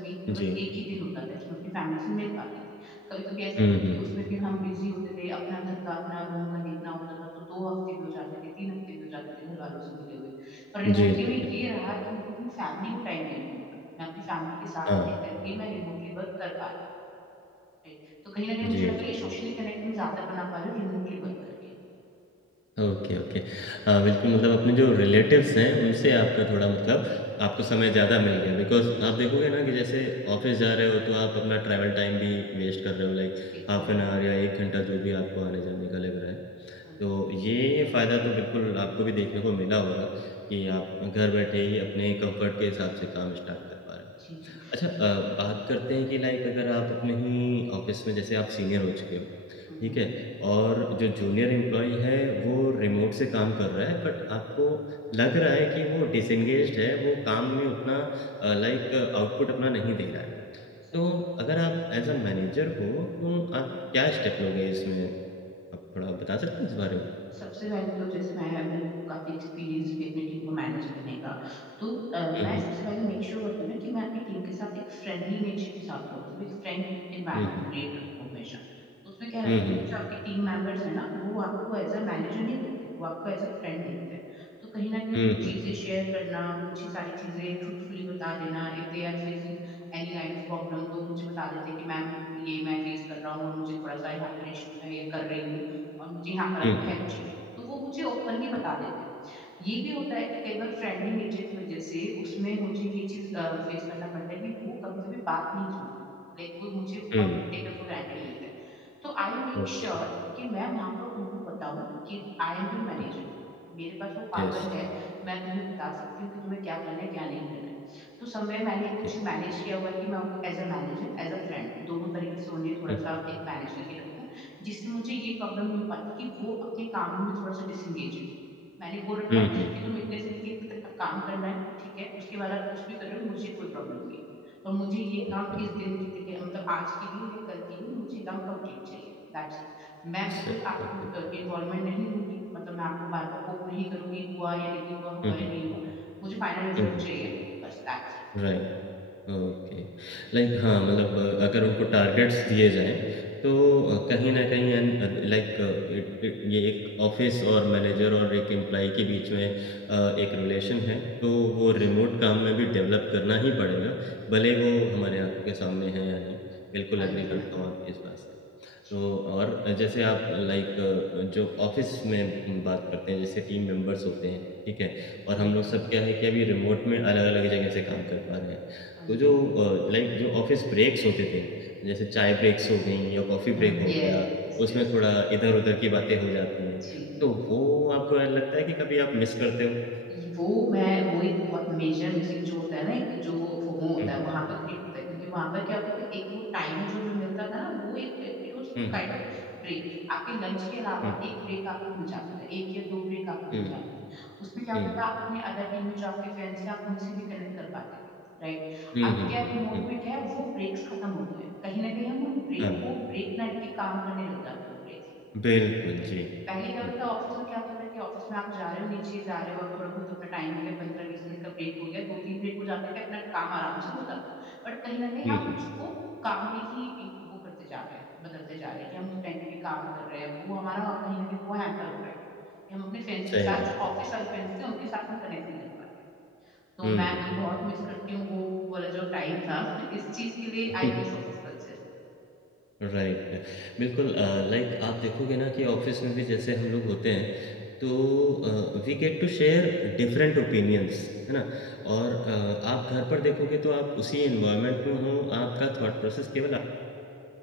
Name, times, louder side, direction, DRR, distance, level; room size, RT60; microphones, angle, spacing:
voice 1, 0.0-2.5 2.8-3.6 3.9-13.6 14.0-16.7 17.8-17.9 18.2-21.7 29.2-29.3 33.5-33.9 36.8-37.0 44.2-44.7 49.6-50.0 60.9-61.0 63.7-63.8 67.4-76.9 77.1-78.6 79.0-84.5 84.7-98.9 99.2-105.9 106.3-107.3 107.5-108.3 108.6-113.2 113.7-128.2 128.8-129.3 129.8-134.1 134.6-147.3 147.6-148.0 153.5-153.6 161.5-161.7 167.0-167.5 168.8-169.0 175.3-175.5 179.0-179.4 183.5-184.1 184.4-184.8 186.9-187.2 190.1-199.8 200.1-203.8 204.1-207.8 208.4-215.0 216.0-216.1 216.5-225.9 226.2-232.0 232.7-235.7 236.8-241.8, equal, ahead, -5 dB, 7.5 m, -34 dB
voice 2, 3.6-4.0 10.8-11.2 14.9-15.1 18.6-19.0 22.8-43.6 43.9-44.0 44.4-50.1 50.4-54.8 55.1-60.3 60.5-60.7 60.9-65.1 65.9-67.1 72.3-72.6 77.3-77.6 79.4-80.0 85.1-85.5 96.6-96.9 107.1-107.4 109.6-109.9 114.4-114.6 122.9-123.0 129.3-129.7 135.2-135.6 140.3-140.6 145.2-145.5 146.8-147.0 148.3-148.7 149.3-166.4 166.7-168.2 168.6-184.3 184.6-189.8 194.0-194.1 198.8-199.0 201.0-201.2 203.5-203.7 204.7-205.0 208.9-209.8 212.6-212.8 215.3-216.3 216.8-216.9 225.2-225.5 233.3-233.7 236.8-237.2 240.8-240.9 242.8-256.6, left 2 dB, 50° left, 2 dB, 1.6 m, -26 dB
29.0 x 25.5 x 7.2 m, 2.8 s
head